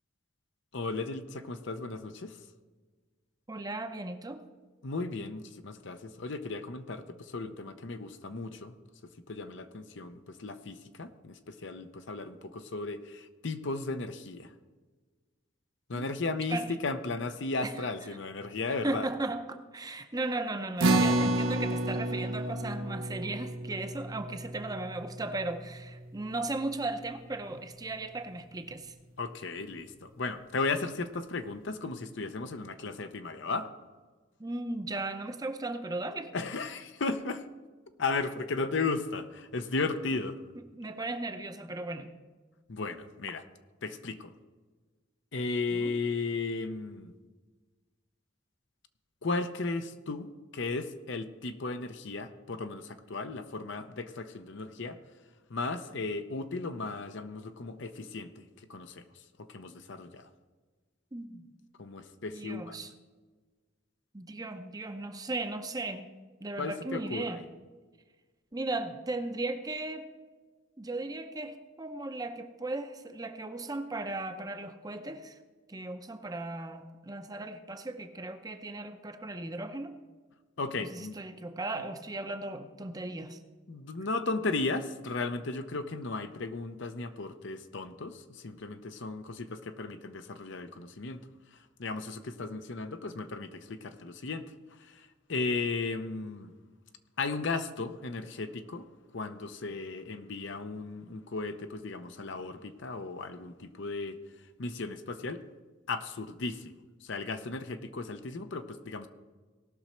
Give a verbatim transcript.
Hola Yelitza, ¿cómo estás? Buenas noches. Hola, bien, ¿y tú? Muy bien, muchísimas gracias. Oye, quería comentarte pues, sobre un tema que me gusta mucho, no sé si te llame la atención, pues la física, en especial pues hablar un poco sobre tipos de energía. No energía Bueno. mística en plan así astral, sino energía de verdad. No, no, no, no, no, ya, ya entiendo que te estás refiriendo a cosas más serias que eso, aunque ese tema también me gusta, pero no sé mucho del tema, pero estoy abierta a que me expliques. Ok, listo. Bueno, te voy a hacer ciertas preguntas como si estuviésemos en una clase de primaria, ¿va? Mm, ya no me está gustando, pero dale. A ver, ¿por qué no te gusta? Es divertido. M- Me pones nerviosa, pero bueno. Bueno, mira, te explico. Ujú. Eh... ¿Cuál crees tú que es el tipo de energía, por lo menos actual, la forma de extracción de energía más eh, útil o más, llamémoslo como eficiente que conocemos o que hemos desarrollado como especie humana? Dios, Dios, Dios, no sé, no sé. De ¿Cuál verdad se que te ni idea. ocurre? Mira, tendría que, yo diría que es como la que puedes, la que usan para, para los cohetes, que usan para lanzar al espacio, que creo que tiene algo que ver con el hidrógeno. Ok, No sé si estoy equivocada o estoy hablando tonterías. no tonterías, realmente yo creo que no hay preguntas ni aportes tontos, simplemente son cositas que permiten desarrollar el conocimiento. Digamos, eso que estás mencionando, pues me permite explicarte lo siguiente. Eh, Hay un gasto energético cuando se envía un, un cohete, pues digamos, a la órbita o algún tipo de misión espacial, absurdísimo. O sea, el gasto energético es altísimo, pero pues digamos,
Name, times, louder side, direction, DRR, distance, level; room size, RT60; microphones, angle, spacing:
voice 1, 0.7-2.4 4.8-8.7 9.0-14.5 15.9-19.1 29.2-33.7 36.3-37.4 38.0-40.4 42.7-43.4 43.8-44.3 45.3-47.1 49.2-55.0 55.5-58.4 58.7-59.0 59.4-60.3 61.8-62.8 66.6-67.4 80.6-81.2 83.7-91.2 91.5-94.4 94.8-96.5 97.2-98.9 99.1-104.2 104.6-105.4 105.9-109.1, left 3 dB, 65° left, 9 dB, 0.7 m, -35 dB
voice 2, 3.5-4.4 15.9-16.0 16.5-16.7 17.6-17.8 18.7-28.9 34.4-36.3 40.5-42.1 45.7-46.0 61.1-61.5 62.3-62.9 64.1-66.1 66.4-67.4 68.5-70.1 70.8-75.4 75.7-79.9 80.8-83.4, right 2 dB, 20° right, 8 dB, 0.6 m, -36 dB
sound 1, 20.8-27.4, right 1 dB, 80° right, 1.0 m, -31 dB
18.5 x 6.2 x 4.4 m, 1.4 s
head